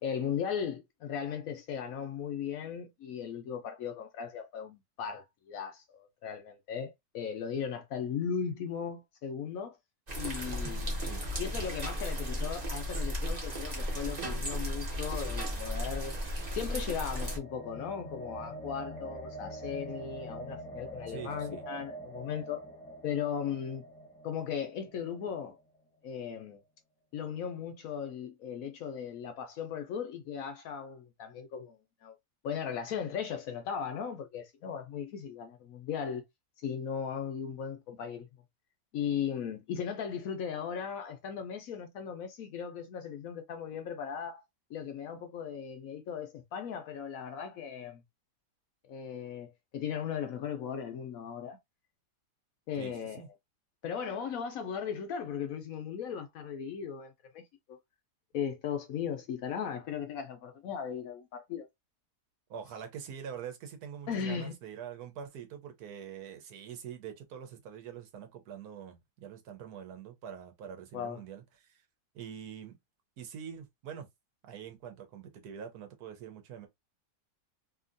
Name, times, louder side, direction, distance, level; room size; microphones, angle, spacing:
voice 1, 0.0-9.8 10.2-11.0 11.4-16.2 16.5-22.6 23.0-23.8 24.2-25.6 26.0-26.6 27.1-32.2 32.4-36.2 36.6-38.3 38.9-44.4 44.7-48.0 48.8-51.6 52.7-53.2 53.8-57.4 57.7-57.8 58.3-61.7 64.1-64.5 70.9-71.2, left 7 dB, 70° left, 0.9 m, -37 dB
sound 1, 10.1-17.4, equal, 30° right, 0.9 m, -35 dB
sound 2, 16.0-25.6, right 1 dB, 5° left, 0.7 m, -45 dB
voice 2, 21.1-21.6 52.7-53.3 62.5-71.8 72.1-72.8 73.2-74.1 74.4-76.7, right 8 dB, 70° right, 1.2 m, -44 dB
2.9 x 2.7 x 2.5 m
omnidirectional pair, 1.8 m